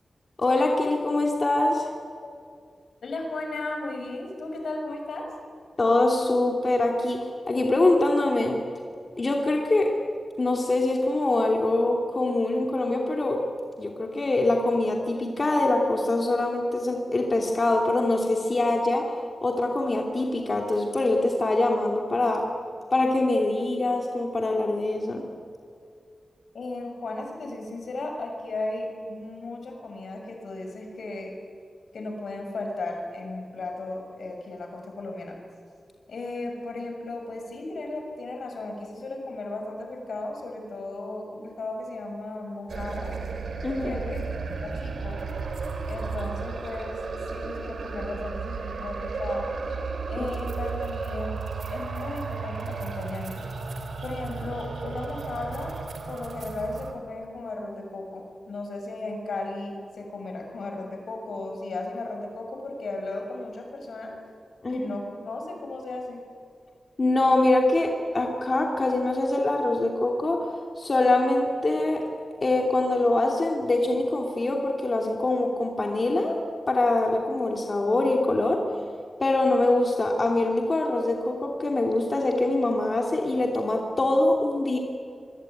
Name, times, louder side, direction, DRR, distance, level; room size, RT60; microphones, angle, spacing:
voice 1, 0.4-1.9 5.8-8.6 9.2-9.9 10.4-13.4 13.8-19.1 19.4-22.4 22.9-25.2 43.6-44.0 64.6-64.9 67.0-70.4 70.8-72.0 72.4-76.4 76.7-78.6 79.2-84.8, left 2 dB, 40° left, 1 dB, 2.9 m, -24 dB
voice 2, 3.0-5.3 26.5-31.3 31.9-35.4 36.1-43.1 43.8-44.3 44.6-45.2 45.9-47.0 47.3-49.5 50.1-51.4 51.7-53.4 54.0-55.7 56.1-64.1 64.7-66.2, left 2 dB, 80° left, 2 dB, 6.2 m, -35 dB
sound 1, 42.7-56.9, right 4 dB, 85° right, 3.5 m, -33 dB
26.5 x 23.5 x 9.4 m, 2.3 s
wide cardioid pair, 100°, 0 cm